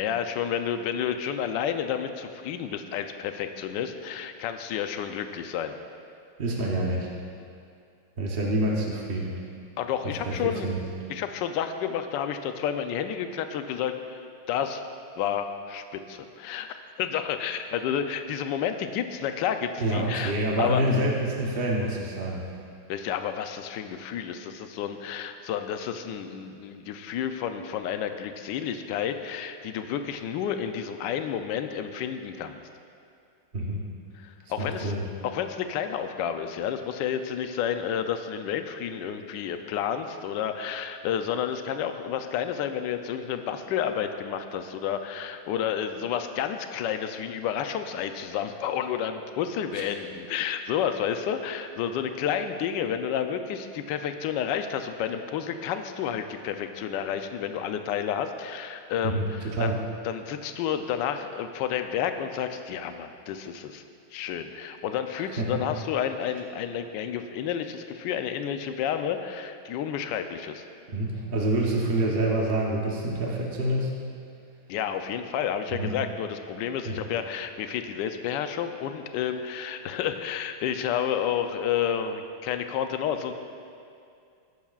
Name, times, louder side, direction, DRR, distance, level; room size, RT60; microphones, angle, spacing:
voice 1, 0.0-5.8 9.8-10.7 11.1-14.2 14.5-14.8 15.2-20.8 22.9-32.6 34.2-34.9 35.2-59.8 60.0-63.8 64.1-70.6 74.7-83.3, left 8 dB, 70° left, 8 dB, 1.1 m, -30 dB
voice 2, 6.4-7.1 8.2-9.4 10.2-10.8 19.8-22.5 33.5-33.8 34.6-35.0 49.7-49.8 59.0-59.7 65.4-65.6 70.9-73.9 75.7-75.9 76.9-77.0, right 1 dB, 45° right, -2 dB, 0.7 m, -27 dB
14.5 x 12.0 x 2.4 m, 2.4 s
omnidirectional pair, 2.3 m